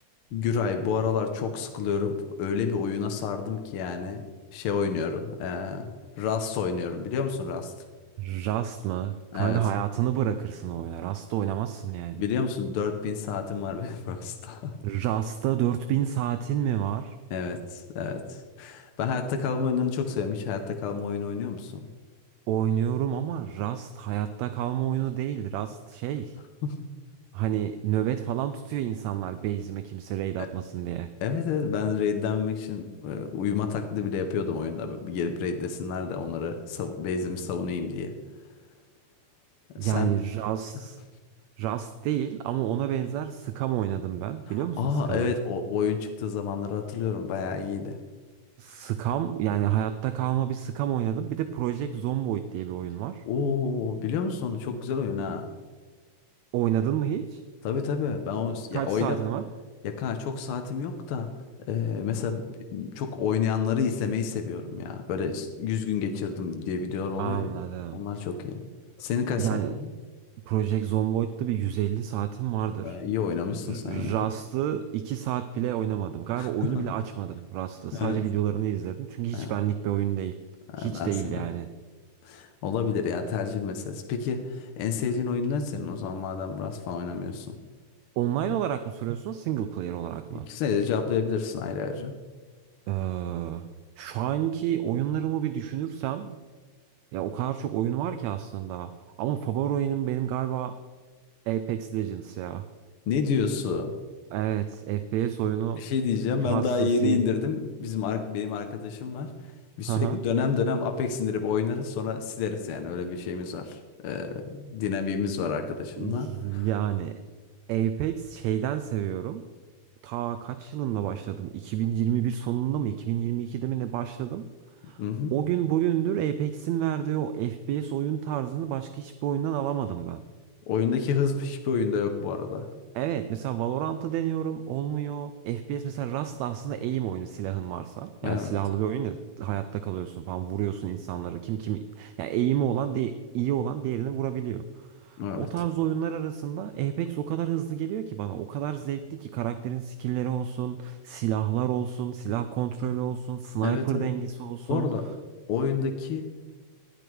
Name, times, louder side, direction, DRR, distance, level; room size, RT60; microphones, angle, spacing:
voice 1, 0.3-4.2 4.5-5.9 6.2-7.7 9.3-9.6 12.1-14.7 17.3-21.8 26.6-26.9 31.2-38.1 39.8-40.1 44.5-48.0 53.3-55.5 57.6-59.2 59.8-61.3 61.7-62.4 62.7-67.5 67.9-68.6 69.0-69.9 72.8-74.1 76.4-76.9 77.9-78.2 79.3-79.5 80.8-81.3 82.2-87.6 90.3-92.1 103.1-103.9 105.8-109.5 109.8-116.7 125.0-125.3 130.7-132.8 138.2-138.5 145.2-145.5 153.6-154.1 154.7-155.0 155.5-156.2, left 6 dB, 75° left, 5 dB, 1.2 m, -29 dB
voice 2, 8.2-12.2 14.8-17.2 22.5-26.4 27.3-31.1 39.8-41.0 41.6-45.3 48.6-53.2 56.5-57.4 58.7-59.4 67.2-68.0 69.4-69.7 70.5-73.0 73.7-80.3 80.8-81.7 88.2-90.5 92.9-93.7 94.0-96.4 97.1-98.9 99.2-100.8 101.5-102.7 104.3-105.8 106.4-107.2 109.9-110.2 116.0-117.2 117.7-119.4 120.0-124.4 124.8-125.0 125.3-130.2 132.9-154.9, right 11 dB, 80° right, 10 dB, 1.6 m, -29 dB
13.0 x 10.5 x 4.6 m, 1.4 s
omnidirectional pair, 3.5 m